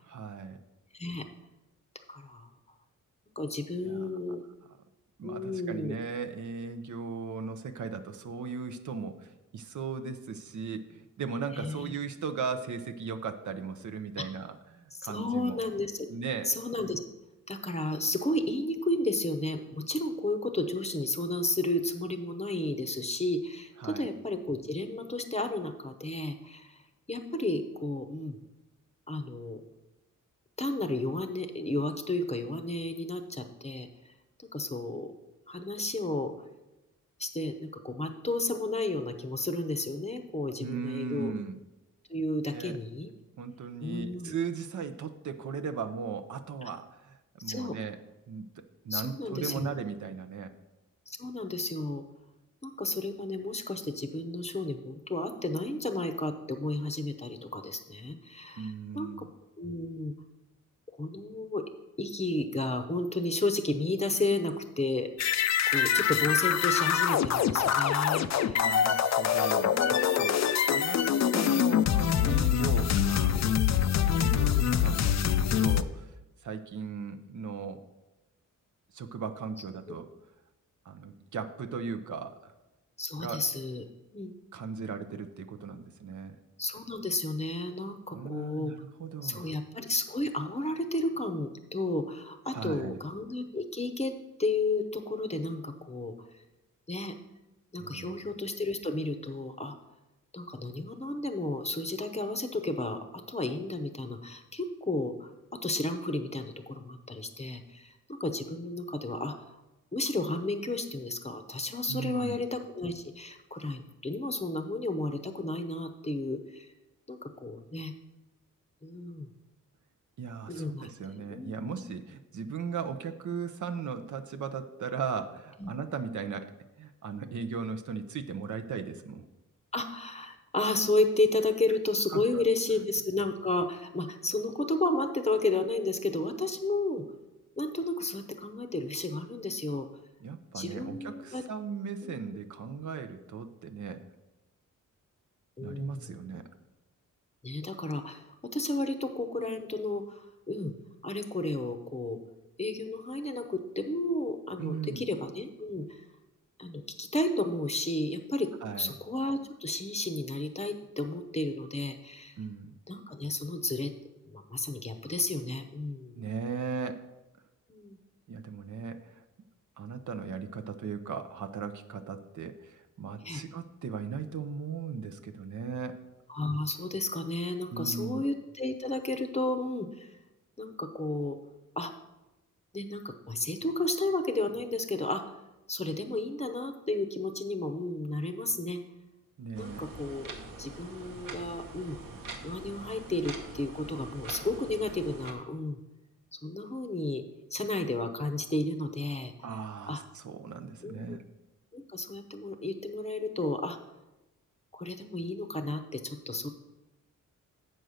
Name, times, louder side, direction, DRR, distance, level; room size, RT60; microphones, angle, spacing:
voice 1, 0.0-0.6 3.8-4.1 5.2-15.6 16.1-16.5 23.8-24.1 40.6-41.6 42.5-42.8 43.4-48.0 48.3-50.5 58.6-59.3 68.5-71.1 71.3-73.4 74.2-75.3 75.6-76.1 76.4-77.8 78.9-80.1 80.8-82.5 83.2-83.5 84.5-86.4 88.1-89.6 92.5-93.0 97.8-98.2 111.9-112.4 120.2-129.2 132.1-132.4 132.7-132.8 140.2-144.0 145.6-146.5 154.6-155.0 158.6-158.9 162.4-162.8 166.2-167.0 168.3-169.2 169.8-176.0 177.7-178.2 189.4-189.8 199.4-201.2, right 6 dB, 65° right, 8 dB, 0.7 m, -37 dB
voice 2, 0.9-1.3 2.1-2.5 3.4-4.4 5.2-5.9 11.5-11.9 15.0-16.1 16.5-17.0 17.5-26.8 27.1-28.4 29.1-29.6 30.6-34.1 34.5-35.1 35.5-36.3 37.2-41.3 42.1-43.1 43.8-44.4 47.4-47.8 48.9-49.7 51.1-52.0 52.6-59.3 59.6-60.1 61.0-61.6 62.0-65.1 65.7-68.6 69.5-70.2 72.2-72.4 74.8-75.0 83.0-83.8 84.1-84.3 86.6-88.7 89.2-94.1 94.4-96.1 96.9-97.2 97.7-99.8 100.3-109.6 109.9-116.7 117.1-117.9 118.8-119.3 120.5-120.9 121.3-121.8 125.6-125.7 129.7-137.0 137.6-139.9 140.5-141.4 142.0-142.2 145.6-146.1 147.4-148.2 148.5-150.7 151.0-152.2 152.6-155.9 156.6-158.5 158.8-162.3 162.9-163.9 164.3-166.2 167.7-168.0 173.2-173.4 176.3-180.1 180.6-181.4 181.8-181.9 182.7-185.3 185.7-188.8 189.5-192.0 192.4-195.8 196.3-197.2 197.5-199.3 199.9-200.0 200.8-201.2 201.7-203.8 204.7-206.5, left 2 dB, 20° left, 7 dB, 0.7 m, -32 dB
sound 1, 65.2-75.8, left 9 dB, 55° left, 0.4 m, -25 dB
sound 2, 189.5-195.3, right 3 dB, 85° right, 1.2 m, -44 dB
7.8 x 5.4 x 6.4 m, 1.0 s
cardioid pair, 90°, 32 cm